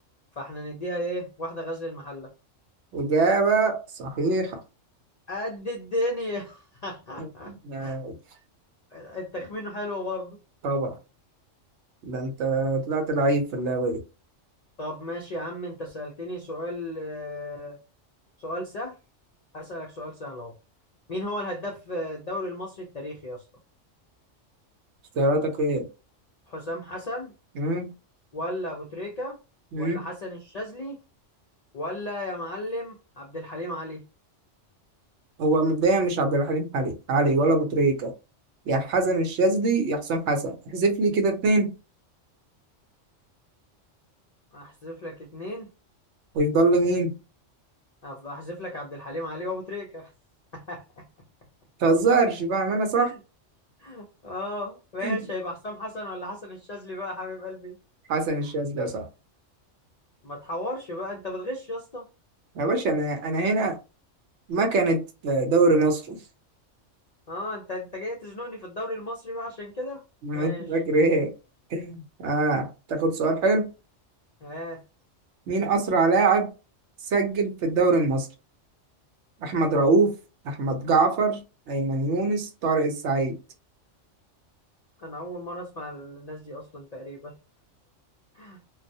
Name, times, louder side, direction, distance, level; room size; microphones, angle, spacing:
voice 1, 0.4-2.3 5.3-7.5 7.8-8.0 8.9-10.4 14.8-17.8 18.4-19.0 19.5-20.5 21.1-23.4 26.5-27.3 28.3-29.4 29.8-31.0 31.7-34.0 44.5-45.7 48.0-50.1 50.5-51.1 53.0-53.2 53.8-57.8 60.2-62.1 67.3-70.0 70.3-70.7 74.4-74.8 85.0-87.3 88.3-88.6, left 1 dB, 60° left, 0.4 m, -34 dB
voice 2, 2.9-4.6 7.5-8.2 10.6-10.9 12.0-14.0 25.2-25.9 27.6-27.9 29.7-30.0 35.4-38.1 38.7-41.7 46.3-47.1 51.8-53.1 55.0-55.2 58.1-59.1 62.5-63.8 64.5-66.2 70.2-71.3 71.7-73.7 75.5-76.5 77.1-78.3 79.4-80.1 80.4-81.4 81.7-83.4, right 3 dB, 70° right, 0.9 m, -23 dB
2.3 x 2.1 x 2.6 m
omnidirectional pair, 1.3 m